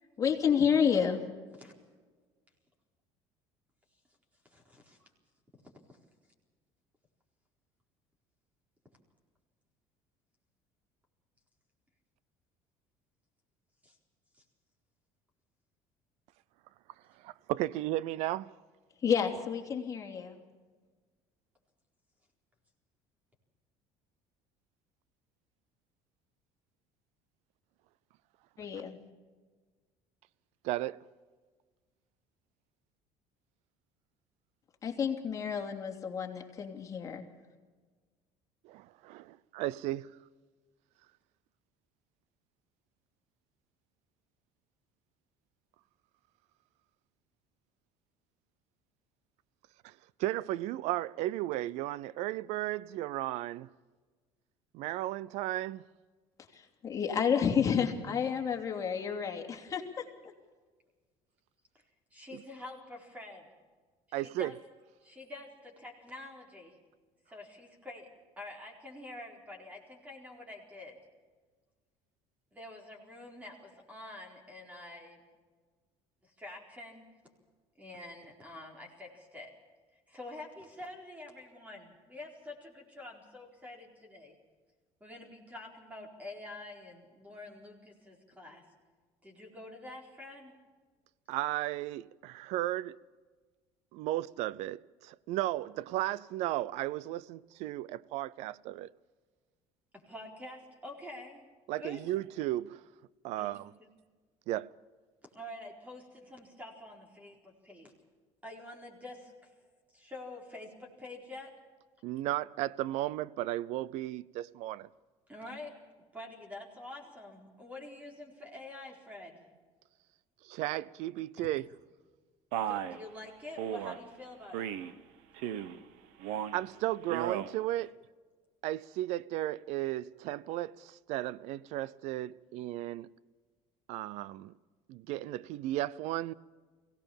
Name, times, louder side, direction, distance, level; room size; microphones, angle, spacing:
voice 1, 0.2-1.2 19.0-20.4 28.6-29.0 34.8-37.2 56.8-60.0, left 7 dB, 30° left, 3.0 m, -30 dB
voice 2, 4.4-5.1 13.8-14.0 14.3-14.4 62.1-63.5 64.1-64.6 65.0-66.8 67.3-68.1 68.4-71.0 72.5-75.2 76.2-77.1 77.8-79.5 80.1-84.3 85.0-88.7 89.2-90.5 99.9-101.5 101.8-102.1 103.4-103.9 105.3-107.9 108.4-109.5 109.9-111.5 115.3-115.7 116.1-119.5 121.4-121.5 122.6-124.6, left 2 dB, 10° right, 4.2 m, -47 dB
voice 3, 17.2-18.5 28.7-28.8 30.6-31.0 38.6-40.1 49.8-49.9 50.2-53.7 54.7-55.8 62.3-62.4 64.1-64.5 91.3-93.0 93.9-98.9 101.7-102.8 103.2-103.7 104.5-104.7 112.0-114.9 120.4-121.7 126.5-127.9 128.6-133.1 133.9-134.6 134.9-136.3, right 15 dB, 70° right, 0.6 m, -35 dB
Male speech man speaking, 122.5-123.0 123.6-124.0 124.5-124.9 125.3-125.8 126.2-126.6 127.0-127.5, right 10 dB, 90° right, 1.1 m, -35 dB
22.5 x 17.5 x 7.2 m
cardioid pair, 135°, 12 cm